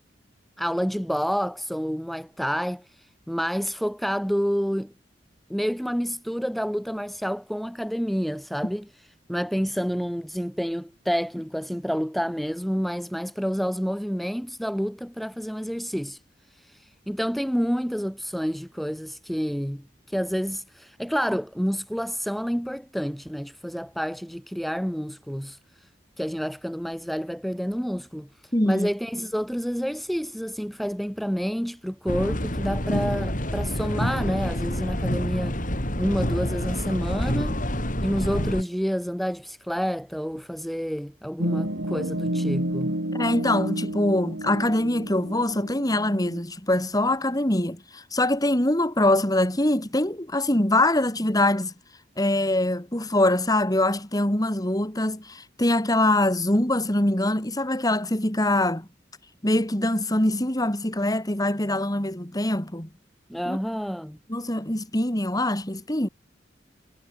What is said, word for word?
aula de boxe ou Muay Thai, mais focado meio que uma mistura da luta marcial com academia, sabe? Não é pensando num desempenho técnico assim para lutar mesmo, mas mais para usar os movimentos da luta para fazer um exercício. Então tem muitas opções de coisas que que às vezes, é claro, musculação ela é importante, né? Tipo fazer a parte de criar músculos, que a gente vai ficando mais velho, e vai perdendo músculo. Mas Sim. aí tem esses outros exercícios assim que faz bem para a mente, para o corpo, que dá para para somar, né? Às vezes ir na academia uma, duas vezes na semana e nos outros dias andar de bicicleta ou fazer alguma coisa do tipo. É, então, tipo, a academia que eu vou só tem ela mesmo, tipo, é só academia. Só que tem uma próxima daqui que tem, assim, várias atividades é, por fora, sabe? Eu acho que tem algumas lutas, tem aquela zumba, se não me engano, e sabe aquela que você fica meio que dançando em cima de uma bicicleta e vai pedalando ao mesmo tempo? Aham. Nossa, spinning, eu acho, é spinning?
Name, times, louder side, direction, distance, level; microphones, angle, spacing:
voice 1, 0.6-4.9 5.5-8.9 9.3-16.2 16.5-25.9 26.2-28.3 28.6-35.6 36.0-37.6 38.0-43.0 63.3-64.2, equal, ahead, 3.1 m, -29 dB
voice 2, 28.5-28.9 43.1-51.7 52.2-58.9 59.4-62.9 63.4-63.6 64.3-66.1, left 1 dB, 20° left, 3.2 m, -23 dB
sound 1, 32.1-38.6, equal, 45° left, 7.8 m, -27 dB
sound 2, 41.4-46.4, right 1 dB, 80° right, 6.0 m, -30 dB
head